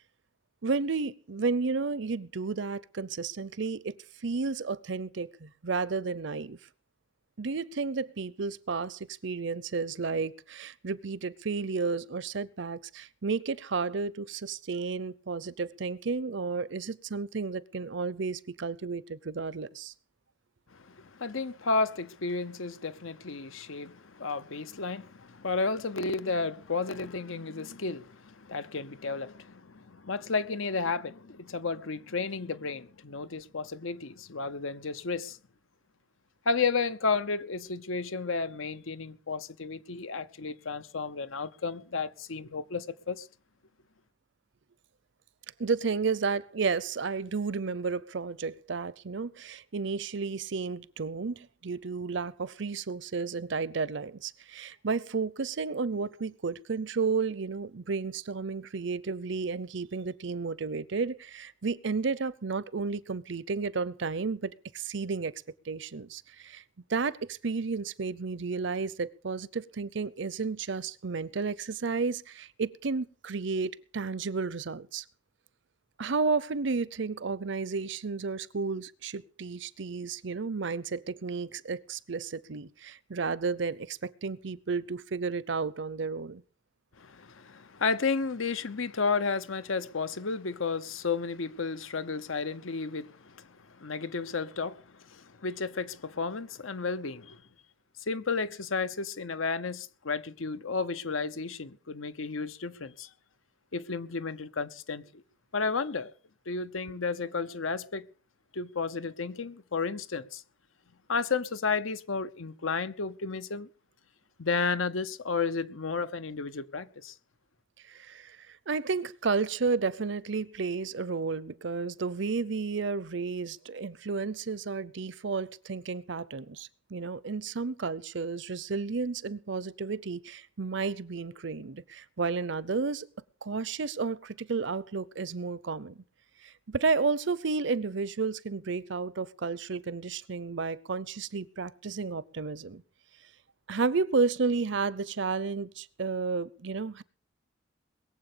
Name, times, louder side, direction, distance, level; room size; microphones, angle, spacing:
voice 1, 0.6-6.6 7.4-19.9 45.6-66.6 66.9-75.0 76.0-86.4 117.9-133.1 133.4-136.0 136.4-142.8 143.7-147.0, right 4 dB, 60° right, 0.6 m, -32 dB
voice 2, 20.7-35.4 36.4-43.3 87.0-97.4 98.1-103.1 103.7-105.2 105.5-106.1 106.5-108.1 108.5-110.4 111.1-113.7 114.4-117.1, left 4 dB, 80° left, 0.9 m, -32 dB
21.5 x 7.7 x 6.8 m
head